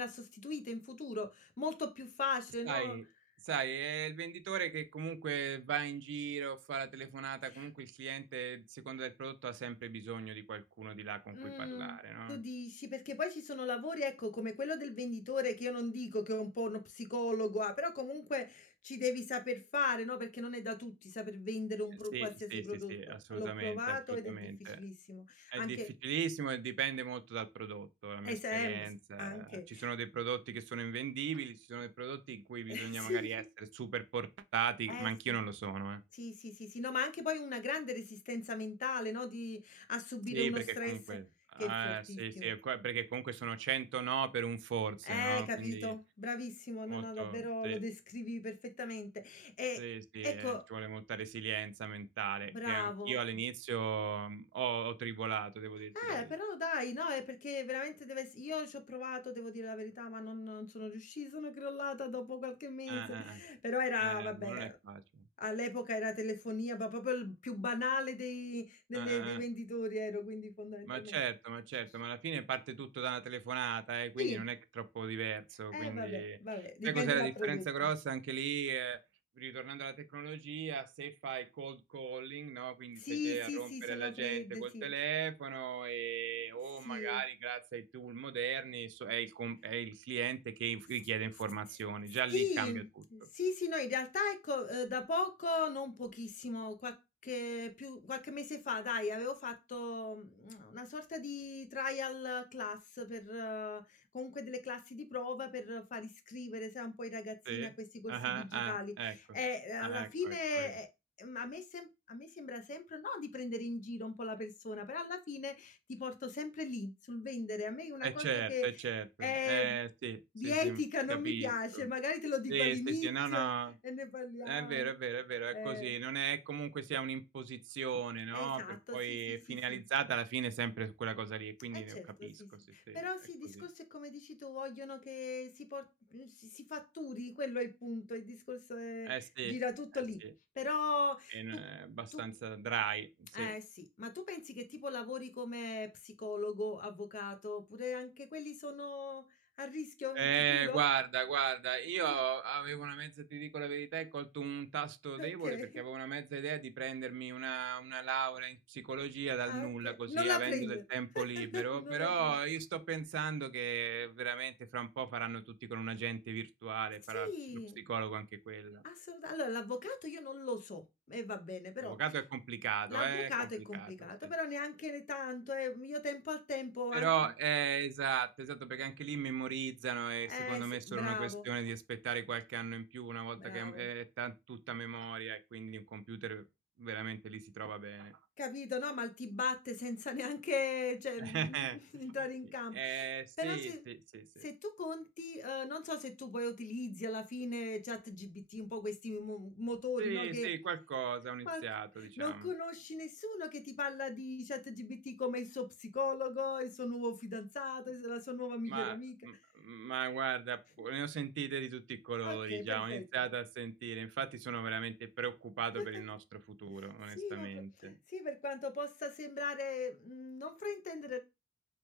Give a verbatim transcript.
sostituite in futuro, molto più facile, no? Sai sai, è il venditore che comunque va in giro, fa la telefonata, comunque il cliente, seconda del prodotto, ha sempre bisogno di qualcuno di là con cui Mh, parlare, tu no? dici, perché poi ci sono lavori, ecco, come quello del venditore, che io non dico che è un po' uno psicologo, ah, però comunque ci devi saper fare, no, perché non è da tutti saper vendere un pro Sì, qualsiasi sì, sì, sì, prodotto. L'ho assolutamente, provato ed è assolutamente. difficilissimo. È Anche difficilissimo e dipende molto dal prodotto, la mia es ehm, s esperienza. anche. Ci sono dei prodotti che sono invendibili, ci sono dei prodotti in cui Eh, bisogna magari sì. essere super portati, ma Eh, anch'io non sì. lo sono, eh. Sì, sì, sì, sì, no, ma anche poi una grande resistenza mentale, no, di a subire Sì, uno perché stress comunque che è ah, sì, sì, fortissimo. e qua perché comunque sono cento no per un forse, Eh, no, quindi capito? Bravissimo, no, no, molto davvero lo sì. descrivi perfettamente. E Sì, sì, eh, ci ecco vuole molta resilienza mentale, che anch'io Bravo. all'inizio, mhmm, ho ho tribolato, devo dirti la Eh, verità. però dai, no, è perché veramente deve ess io ci ho provato, devo dire la verità, ma non non sono riusci sono crollata dopo qualche Eh, mese. eh, Però eh. era Eh, ma non è vabbè, facile. all'epoca era telefonia, ma proprio il più banale dei Eh, delle dei eh, eh. venditori ero, quindi Ma fondamentalmen certo, ma certo, ma alla fine parte tutto da una telefonata, eh, quindi non Sì. è che troppo diverso. Eh, vabbè, Quindi vabbè, sai cos'è dipende la dal differenza prodotto. grossa anche lì, ehm, ritornando alla tecnologia, se fai cold calling, no, quindi stai Sì, te a sì, sì, rompere la sono gente fredde, col sì. telefono, ehm, o Sì. magari grazie ai tool moderni so è il com è il cliente che inf richiede informazioni, già lì cambia Sì, tutto. sì, sì, no, in realtà ecco, uhm, da poco, non pochissimo, qualche più qualche mese fa dai, avevo fatto, mhmm, una sorta di trial class per comunque delle classi di prova per far iscrivere, sai, un po' i ragazzini a Sì. questi corsi Ah-ah, ah, digitali. ecco. E Ah, alla ecco, ecco, vedi. fine, ehm, a me sem a me sembra sempre no di prendere in giro un po' la persona, però alla fine ti porto sempre lì, sul vendere. A me è una Eh cosa certo, che, eh certo. ehm, Eh sì, di sì, sì, etica non mi piace, capisco. magari te lo dico Sì, sì, sì, no, all'inizio no, e ne è vero, è parliamo. vero, è vero, è così. Eh. Non è comunque sia un'imposizione, no, per Esatto, sì, sì, poi sì, sì. finalizzata alla fine sempre su quella cosa lì, e quindi Eh ne certo, sì, capisco, sì. sì, sì, Però è sì, il così. discorso è come dici tu, vogliono che si por mhmm, si si fatturi, quello è il punto, il discorso è Eh sì, gira tutto eh lì. sì. Però E n tu è tu abbastanza dry, sì. eh sì, ma tu pensi che tipo lavori come psicologo, avvocato, pure anche quelli sono a rischio in Eh, futuro? guarda, guarda, io avevo una mezza ti dico la verità, hai colto un tasto debole, perché Okay. avevo una mezza idea di prendermi una una laurea in psicologia dal Ah, nulla, okay. Non così la avendo del prende. tempo libero, Non la però prende. io sto pensando che veramente fra un po' faranno tutti con un agente virtuale, farà lo Sì, psicologo anche quella. assoluta allora l'avvocato io non lo so, e va bene, però L'avvocato è complicato, eh, è l'avvocato è complicato, complicato, sì. però neanche tanto, eh, io tempo al tempo Però anche eh, esatto, esatto, perché anche lì memorizzano e Eh secondo me è sì, solo una bravo. questione di aspettare qualche anno in più, una volta che è m Bravo. è ta tutta a memoria e quindi un computer veramente lì si trova bene. Capito, no, ma ti batte senza neanche cioè, mhmm, entrare in campo. Eh Però sì, se sì, sì, sì. se tu conti, uhm, non so se tu poi utilizzi alla fine ChatGPT, un po' questi mo motori, no, Sì, che sì, qualcosa ho qualc iniziato, non diciamo. conosci nessuno che ti parla di ChatGPT come il suo psicologo, il suo nuovo fidanzato, s la sua nuova migliore Ma amica? m ma guarda, pu ne ho sentite di tutti i colori Okay, già, ho perfetto. iniziato a sentire. Infatti sono veramente preoccupato per il nostro futuro, Sì, ma p onestamente. sì, per quanto possa sembrare, mhmm, non fraintendere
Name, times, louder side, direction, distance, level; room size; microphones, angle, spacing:
voice 1, 0.0-3.0 7.5-7.6 11.3-12.0 12.3-25.9 28.2-28.9 29.2-29.9 32.7-33.5 34.9-35.1 36.2-41.2 41.6-42.5 45.1-49.8 50.2-50.6 52.5-53.2 55.9-64.8 65.4-71.2 74.2-74.4 75.7-77.6 83.0-84.9 86.8-87.2 92.3-92.9 93.1-97.0 97.2-103.8 104.1-108.9 109.3-110.9 111.2-118.6 119.2-119.8 120.3-123.5 123.8-124.9 125.5-125.9 128.3-129.8 131.7-135.9 136.1-139.1 139.4-140.2 140.6-141.6 142.1-142.2 143.3-143.6 144.0-149.3 149.6-150.8 152.0-152.2 155.2-155.8 159.4-160.8 161.2-162.3 167.1-167.8 168.8-172.0 172.9-177.1 180.3-181.5 183.4-183.9 188.4-193.1 193.4-193.8 194.4-200.5 201.5-201.6 202.0-209.1 210.8-210.9 212.2-213.0 215.8-215.9 216.8-221.2, left 3 dB, 45° left, 0.4 m, -39 dB
voice 2, 2.6-3.0 3.5-12.4 22.1-22.6 22.9-24.8 25.5-36.0 40.3-41.3 41.5-46.0 46.9-47.8 49.8-56.3 62.9-63.4 64.0-65.2 68.9-69.4 70.8-79.0 79.4-92.8 107.5-107.7 108.1-109.4 109.8-110.7 118.0-120.8 121.1-121.9 122.5-123.7 124.4-133.0 133.4-133.6 139.0-139.6 140.2-140.3 141.3-143.1 143.4-143.5 150.1-168.8 171.8-174.3 176.9-186.4 186.8-188.1 191.2-191.8 192.7-194.4 200.0-202.5 208.7-209.0 209.2-218.0, right 8 dB, 85° right, 0.3 m, -38 dB
3.2 x 2.1 x 2.9 m
head